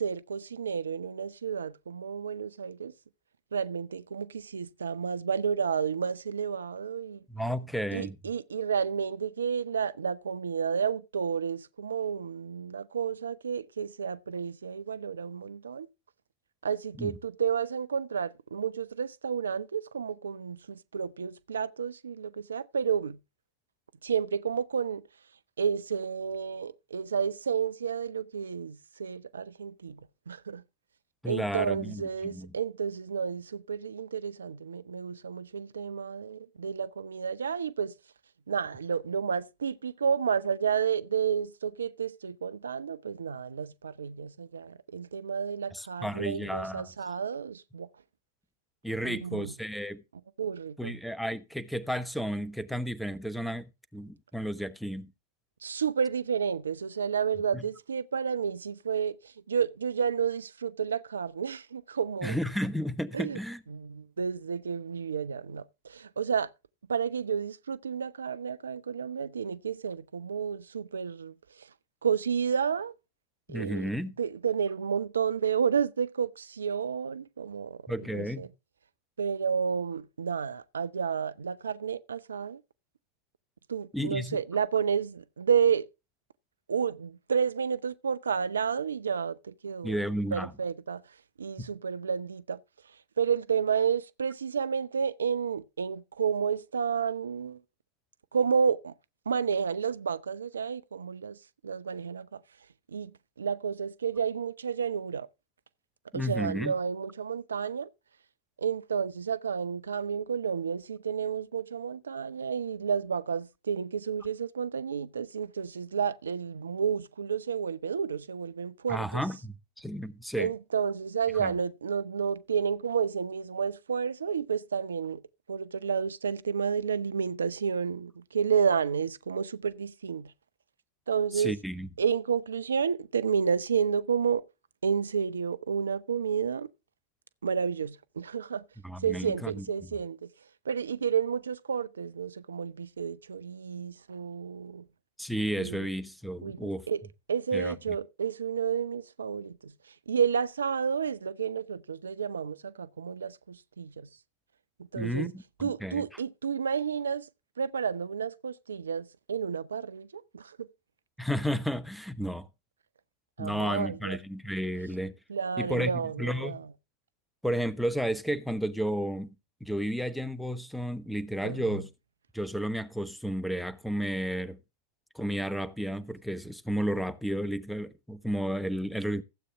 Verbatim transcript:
ser cocinero en una ciudad como Buenos Aires, realmente como que sí está más valorado y más elevado y, Ok. y, y- y realmente que la, la comida de autor es como una cosa que, que se aprecia y valora un montón. Así que tú te vas a encontrar muchos restaurantes como con sus propios platos y lo que sea, pero siempre como con ese, esa esencia de lo que es ser argentino. Claro, me Entonces, imagino. entonces no, es súper interesante, me, me gusta mucho el tema de, de la comida allá y pues nada, lo, lo más típico, más allá de, de esto que te estoy contando, pues nada, las parrillas allá, el tema de la Las carne y los parrilladas asados, ¡buah! y ricos, Mm, eh, muy rico. culi- eh, hay- ¿qué, qué tal son? ¿Qué tan diferentes son a- con los de aquí? Súper diferentes, o sea, la verdad es que para mí sí fue, yo, yo ya no disfruto la carne como desde que vivía allá, no. O sea, para que yo disfrute una carne acá en Colombia tiene que ser como súper cocida, eh, Ujú. te- tener un montón de horas de cocción, como, Ok. no sé. Pero nada, allá la carne asada, tú, Y, no y sé, la pones de u- tres minutos por cada lado y ya te y de quedó una. perfecta y súper blandita. Pero el tema es precisamente en, en cómo están, cómo manejan las vacas allá y cómo las, las manejan acá. Y la cosa es que allá hay mucha llanura, o sea, no Ujú. hay mucha montaña. Entonces acá en cambio en Colombia sí tenemos mucha montaña y las vacas tienen que subir esas montañitas y entonces la, el músculo se vuelve duro, se vuelven Ajá. fuertes. Sí, sí. Entonces allá Claro. no, no, no tienen como ese mismo esfuerzo y pues también por otro lado está el tema de la alimentación que le dan, es como súper distinta. Entonces, Sí. en conclusión, termina siendo como en serio una comida maravillosa. Ah, Se me siente, encanta. se siente. Pero, y tienen muchos cortes, no sé, como el bife de chorizo. Sí, eso he eh, visto. uy, Uf. e- ese de Qué hecho es uno de mis favoritos. Y el asado es lo que nosotros le llamamos acá como las costillas. Entonces, Mm, tú, ok. tú, y tú imaginas preparando unas costillas en una parrilla. No, no, me Ah, parece increíble. Y claro, por no, ejemplo, no. por ejemplo, sabes que cuando yo, yo vivía allá en Boston, literal, yo, yo solo me acostumbré a comer comida rápida, porque es, es como lo rápido, literal, como el, el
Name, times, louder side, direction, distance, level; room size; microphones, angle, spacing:
voice 1, 0.0-2.9 3.5-7.2 7.9-15.9 16.6-23.2 24.0-25.0 25.6-30.0 30.3-30.6 31.3-37.9 38.5-47.9 49.0-49.5 50.4-51.0 55.6-62.4 63.1-63.4 63.7-66.5 66.9-71.7 72.0-72.9 73.5-73.9 74.2-78.5 79.2-82.6 83.7-85.9 86.7-90.0 90.3-91.0 91.4-92.6 93.2-97.6 98.3-98.9 99.3-101.4 101.6-102.4 102.9-103.1 103.4-105.3 106.1-107.9 108.6-119.2 120.4-125.2 125.5-130.3 131.1-131.5 132.0-134.5 134.8-136.7 137.4-138.6 139.0-140.3 140.6-144.9 145.6-145.9 146.4-147.0 147.3-149.7 150.1-154.1 154.9-155.3 155.6-157.3 157.6-160.7 163.4-164.2 165.3-166.7 171.4-171.8, right 7 dB, 70° right, 0.6 m, -31 dB
voice 2, 7.3-8.2 17.0-17.1 31.2-32.5 45.7-46.9 48.8-50.0 50.8-55.1 57.5-57.6 62.2-63.6 73.5-74.1 77.9-78.5 83.9-84.4 89.8-90.5 91.6-91.7 106.1-106.7 118.9-120.5 121.3-121.5 131.3-131.9 138.8-139.7 145.2-146.9 147.5-147.8 155.0-156.0 161.2-162.5 163.4-165.1 165.6-166.6 167.4-169.3 169.6-171.9 172.3-174.6 175.1-179.2, equal, ahead, 1.0 m, -32 dB
15.5 x 8.4 x 3.5 m
figure-of-eight pair, 90°, 0 cm